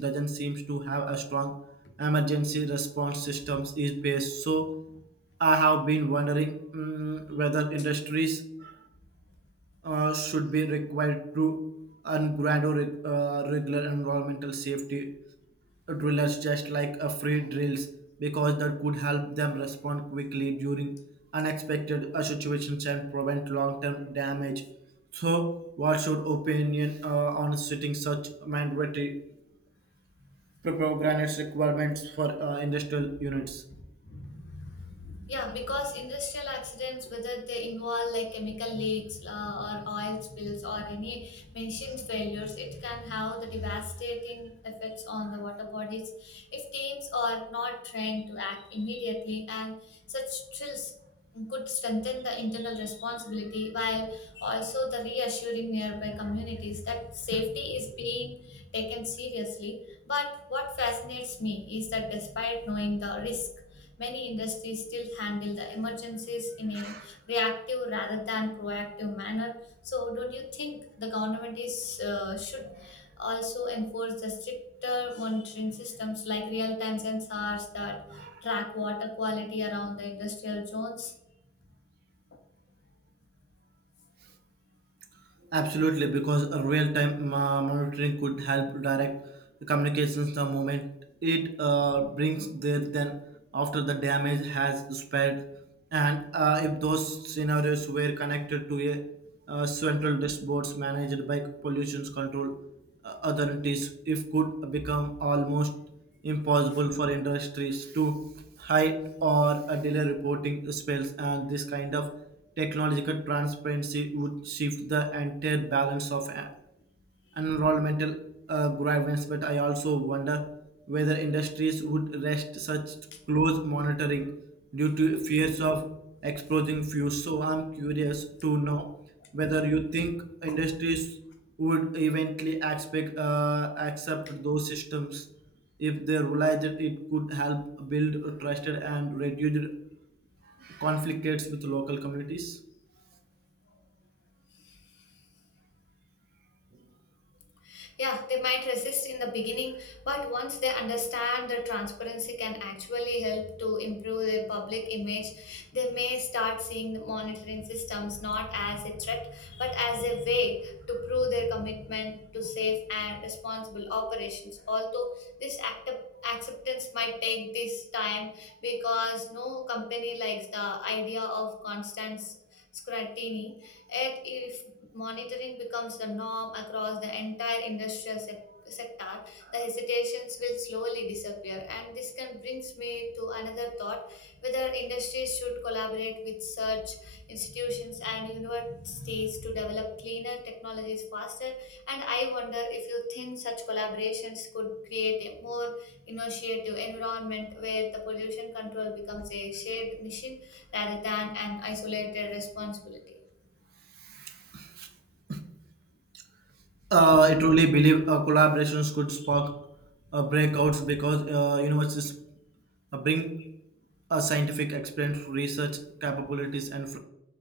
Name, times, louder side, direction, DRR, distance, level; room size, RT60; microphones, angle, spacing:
voice 1, 0.0-1.6 2.0-4.7 5.4-8.7 9.8-11.6 12.0-15.1 15.9-17.9 18.2-20.9 21.3-24.6 25.1-29.1 30.6-33.6 66.8-67.0 78.2-78.3 85.5-89.2 89.6-90.9 91.2-93.1 93.5-95.4 95.9-99.0 99.5-102.6 103.0-105.7 106.2-108.2 108.6-112.1 112.6-116.5 117.4-118.2 118.5-120.5 120.9-123.0 123.3-124.3 124.7-125.9 126.2-128.9 129.3-131.2 131.6-135.2 135.8-139.7 140.6-142.6 204.1-204.9 205.3-205.4 206.9-209.6 210.1-212.2 212.9-213.3 214.1-217.0, right 3 dB, 55° right, 8 dB, 0.4 m, -28 dB
voice 2, 34.0-50.9 51.3-69.5 69.8-74.6 74.8-81.1 130.5-130.6 144.6-144.8 147.6-166.0 166.2-174.6 174.9-178.4 178.6-203.2, left 3 dB, 75° left, 4 dB, 0.7 m, -33 dB
4.8 x 3.1 x 2.6 m, 0.83 s
head